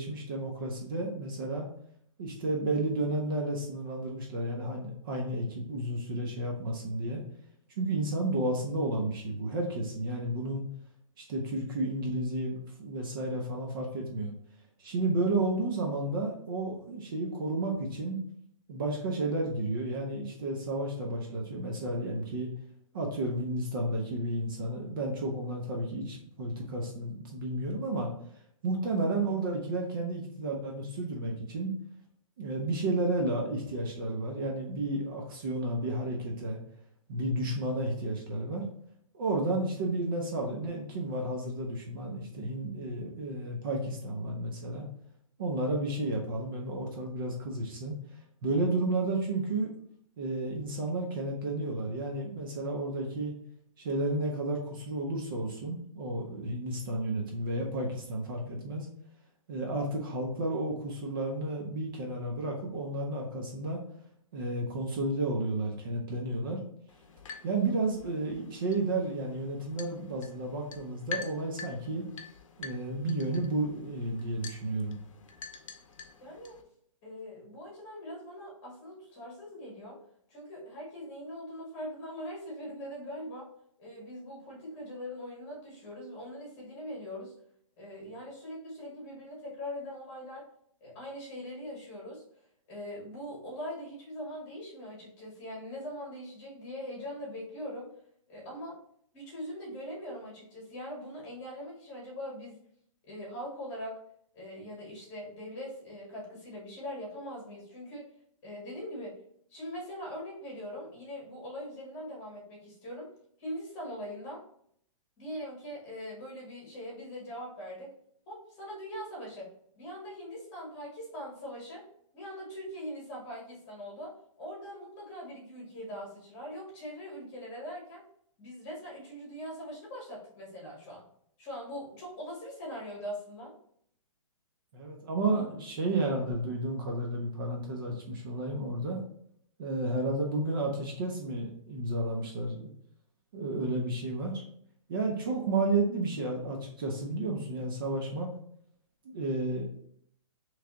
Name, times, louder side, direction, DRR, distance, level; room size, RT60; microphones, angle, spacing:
voice 1, 0.0-1.7 2.2-7.2 7.8-10.6 11.2-14.3 14.8-18.2 18.7-22.5 22.9-28.1 28.6-31.7 32.4-36.6 37.1-38.7 39.1-44.9 45.4-48.0 48.4-49.7 50.2-53.3 53.8-58.9 59.5-63.8 64.3-66.6 67.4-72.0 72.6-75.0 134.7-139.0 139.6-142.6 143.3-144.4 144.9-148.3 149.0-149.7, right 2 dB, 40° right, 1 dB, 0.7 m, -32 dB
sound 1, 66.9-76.6, left 5 dB, 65° left, 0.7 m, -46 dB
voice 2, 76.2-76.6 77.0-80.0 80.3-83.5 83.8-87.3 87.8-90.5 90.8-92.2 92.7-97.9 98.3-98.8 99.1-102.6 103.0-104.0 104.3-108.1 108.4-109.2 109.5-113.1 113.4-114.4 115.2-117.9 118.3-121.9 122.1-128.0 128.4-131.0 131.4-133.5, equal, 25° left, -3 dB, 1.8 m, -42 dB
3.4 x 3.2 x 3.8 m, 0.67 s
hypercardioid pair, 165°, 17 cm